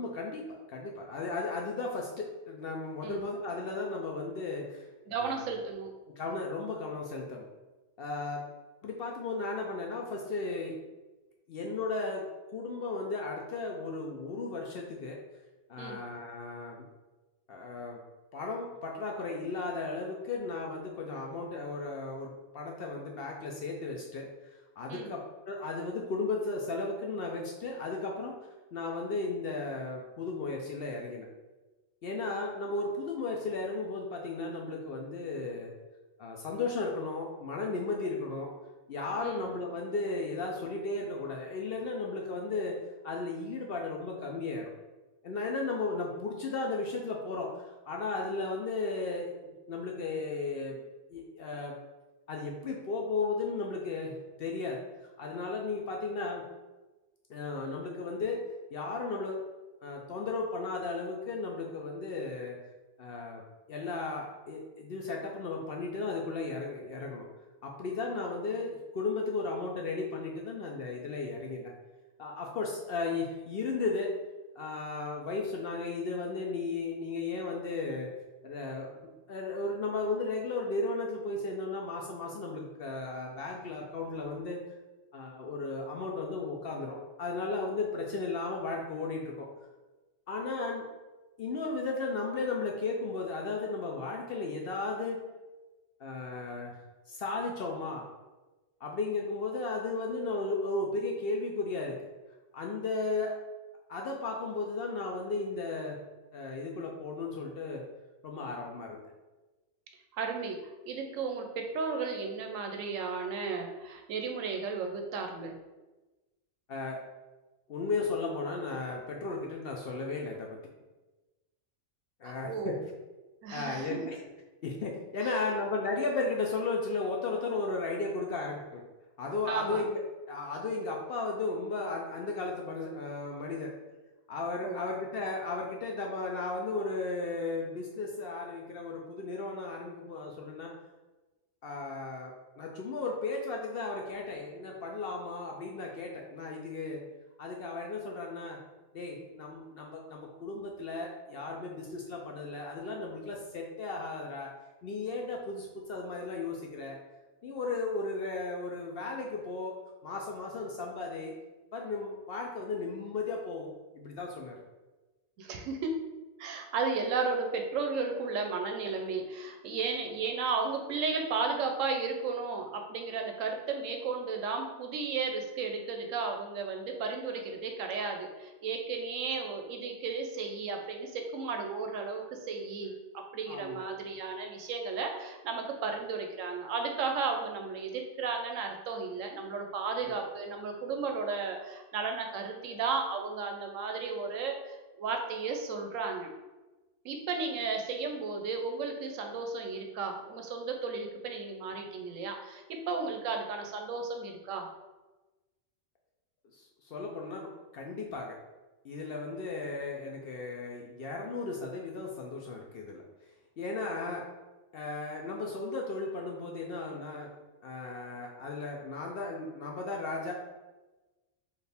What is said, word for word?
ஆமா. கண்டிப்பா, கண்டிப்பா. அது அது அதுதான் ஃபர்ஸ்ட்டு. நம்ம முதல் ம். முதல்ல அதுல தான் நம்ம வந்து கவனம் செலுத்தணும். கவனம் ரொம்ப கவனம் செலுத்தணும். ஆ இப்படி பார்க்கும்போது நான் என்ன பண்ணேன்னா, ஃபர்ஸ்ட்டு என்னோட குடும்பம் வந்து அடுத்த ஒரு 1 வருஷத்துக்கு ஆ ம். ஆ பணம் பற்றாக்குறை இல்லாத அளவுக்கு நான் வந்து கொஞ்சம் அமௌண்ட் ஒரு ஒரு பணத்த வந்து பேங்க்ல சேர்த்து வச்சுட்டு, ம். அதுக்கப்புறம் அது வந்து குடும்பத்து செலவுக்குன்னு நான் வச்சுட்டு, அதுக்கப்புறம் நான் வந்து இந்த புது முயற்சியில இறங்கினேன். ஏன்னா, நம்ம ஒரு புது முயற்சியில இறங்கும்போது பார்த்தீங்கன்னா, நம்மளுக்கு வந்து அ சந்தோஷம் இருக்கணும், மன நிம்மதி இருக்கணும். யாரும் ம். நம்மள வந்து ஏதாவது சொல்லிட்டே இருக்கக்கூடாது. இல்லன்னா நம்மளுக்கு வந்து அதுல ஈடுபாடு ரொம்ப கம்மியாயிரும். நான் ஏன்னா நம்ம நம்ம புடிச்சு தான் அந்த விஷயத்துல போறோம். ஆனா அதுல வந்து நம்மளுக்கு இ அ அது எப்படி போப்போகுதுன்னு நம்மளுக்கு தெரியாது. அதனால நீங்க பார்த்தீங்கன்னா, அ நம்மளுக்கு வந்து யாரும் நம்மள அ தொந்தரவு பண்ணாத அளவுக்கு நம்மளுக்கு வந்து அ எல்லா இ இது செட்டப்பும் நம்ம பண்ணிட்டு தான் அதுக்குள்ள இறங் இறங்கணும். அப்படிதான் நான் வந்து குடும்பத்துக்கு ஒரு அமௌண்ட்ட ரெடி பண்ணிட்டு தான் நான் இந்த இதுல இறங்கினேன். அ அஃப்கோர்ஸ் அ இ இருந்தது. ஆ வைஃப் சொன்னாங்க, "இது வந்து நீ நீங்க ஏன் வந்து ர அ ஒரு நம்ம வந்து ரெகுலர் ஒரு நிறுவனத்தில போய் சேர்ந்தோம்னா, மாசம் மாசம் நம்மளுக்கு அ பேங்க்ல அக்கவுண்ட்ல வந்து அ ஒரு அமௌண்ட் வந்து உட்காந்துரும். அதனால வந்து பிரச்சனை இல்லாம வாழ்க்கை ஓடிட்டுருக்கும்." ஆனா, இன்னொரு விதத்தில நம்மளே நம்மள கேட்கும்போது, அதாவது நம்ம வாழ்க்கையில ஏதாவது அ சாதிச்சோமா? அப்படின்னு கேட்கும்போது, அது வந்து நான் ஒரு ஒரு பெரிய கேள்விக்குறியா இருக்கு. அந்த அத பார்க்கும்போது தான் நான் வந்து இந்த அ இதுக்குள்ள போணும்னு சொல்ட்டு ரொம்ப ஆர்வமா இருந்தேன். அருமை. இதுக்கு உங்கள் பெற்றோர்கள் என்ன மாதிரியான நெறிமுறைகள் வகுத்தார்கள்? அ உண்மைய சொல்லப்போனா, நான் பெற்றோர்கிட்ட நான் சொல்லவே இல்ல இத பத்தி. அ ஓ! அ ஏன் ஏன்னா நம்ம நெறைய பேர்கிட்ட சொல்ல வச்சுல ஒருத்தர் ஒருத்தர் ஒரு ஒரு ஐடியா குடுக்க ஆரம்பிப்போம். அதுவும் ஆமா. அதுவும் எங்க அ அதுவும் எங்க அப்பா வந்து ரொம்ப அந் அந்த காலத்து மனுஷ அ மனிதர். அவர் ஓ! அவர்கிட்ட அவர்கிட்ட நம்ம நான் வந்து ஒரு பிசினஸ் ஆரம்பிக்கிறேன், ஒரு புது நிறுவனம் ஆரம்பிக்க போ சொல்றேன்னா, ஆ நான் சும்மா ஒரு பேச்சுவார்த்தைக்கு தான் அவர கேட்டேன். "என்ன பண்ணலாமா?" அப்படின்னு நான் கேட்டேன். நான் இதுக்கு அதுக்கு அவர் என்ன சொல்றாருன்னா, "டேய் நம் நம்ப நம்ப குடும்பத்துல யாருமே பிசினஸ்லாம் பண்ணதில்ல. அதெல்லாம் நம்மளுக்குலாம் செட்டே ஆகாதுடா. நீ ஏன்டா புதுசு புதுசா அது மாரிலாம் யோசிக்கிற? நீ ஒரு ஒரு வே ஒரு வேலைக்கு போ. மாசம் மாசம் சம்பாதி. பாரு நிம் வாழ்க்கை வந்து நிம்மதியா போகும்." இப்படிதான் சொன்னாரு. அது எல்லாரோட பெற்றோர்களுக்கும் உள்ள மனநிலைமை. ஏன்னு ஏன்னா, அவங்க பிள்ளைகள் பாதுகாப்பா இருக்கணும் அப்படிங்கிற அந்த கருத்த மேற்கொண்டு தான் புதிய ரிஸ்க் எடுக்கிறதுக்கு அவங்க வந்து பரிந்துரைக்கிறதே கிடையாது. ஏற்கனயே ஒ இதுக்கு செய் அப்படின்னு செக்குமாடு ஓடுற அளவுக்கு செய்யி அப்படிங்கிற ஆமா. மாதிரியான விஷயங்கள நமக்கு பரிந்துரைக்கிறாங்க. அதுக்காக அவங்க நம்மள எதிர்க்கிறாங்கன்னு அர்த்தம் இல்ல. நம்மளோட பாதுகாப்பு, நம்ம குடும்பத்தோட நலன கருதி தான் அவங்க அந்த மாதிரி ஒரு வார்த்தைய சொல்றாங்க. இப்ப நீங்க செய்யும்போது உங்களுக்கு சந்தோஷம் இருக்கா? உங்க சொந்த தொழிலுக்கு இப்ப நீங்க மாறிட்டீங்க இல்லையா? இப்ப உங்களுக்கு அதுக்கான சந்தோஷம் இருக்கா? ஸ் சொல்லப்போனா கண்டிப்பாக. இதுல வந்து எனக்கு இருநூறு சதவீதம் சந்தோஷம் இருக்கு இதுல. ஏன்னா, அ நம்ம சொந்த தொழில் பண்ணும்போது என்ன ஆகும்னா, அ அதுல நான் தான் நம்ம தான் ராஜா.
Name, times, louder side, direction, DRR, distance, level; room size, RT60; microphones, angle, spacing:
voice 1, 0.0-4.8 5.1-5.4 6.2-7.5 8.0-8.4 8.8-10.7 11.5-12.2 12.5-15.2 15.7-16.9 17.5-18.0 18.3-28.3 28.7-31.3 32.0-35.7 36.2-38.5 38.9-42.8 43.0-44.7 45.2-49.3 49.7-50.8 51.1-51.8 52.3-54.8 55.2-56.4 57.3-58.4 58.7-59.4 59.8-62.6 63.0-63.4 63.7-67.3 67.6-71.7 72.2-74.1 74.6-78.1 78.4-78.9 79.3-84.6 85.1-89.5 90.3-90.9 91.4-95.2 96.0-96.8 97.1-98.0 98.8-102.0 102.5-103.4 103.9-106.0 106.3-107.8 108.2-109.0 116.7-117.0 117.7-120.6 122.2-122.8 123.5-124.2 124.6-128.8 129.2-130.0 130.3-133.7 134.3-140.7 141.6-147.0 147.4-148.6 148.9-154.5 154.8-157.0 157.4-159.8 160.0-161.3 161.7-164.6 183.5-183.8 190.0-190.2 206.5-208.4 208.8-213.0 213.6-214.3 214.7-217.3 217.6-220.3, left 3 dB, 60° left, 0 dB, 0.6 m, -35 dB
voice 2, 5.1-5.9 15.8-16.0 24.9-25.1 39.2-39.5 110.1-115.6 122.2-122.8 123.4-124.0 129.5-129.8 134.6-134.7 165.4-166.0 166.4-196.3 197.0-204.7, right 4 dB, 80° right, 4 dB, 1.0 m, -34 dB
4.4 x 2.5 x 3.4 m, 1.1 s
omnidirectional pair, 1.3 m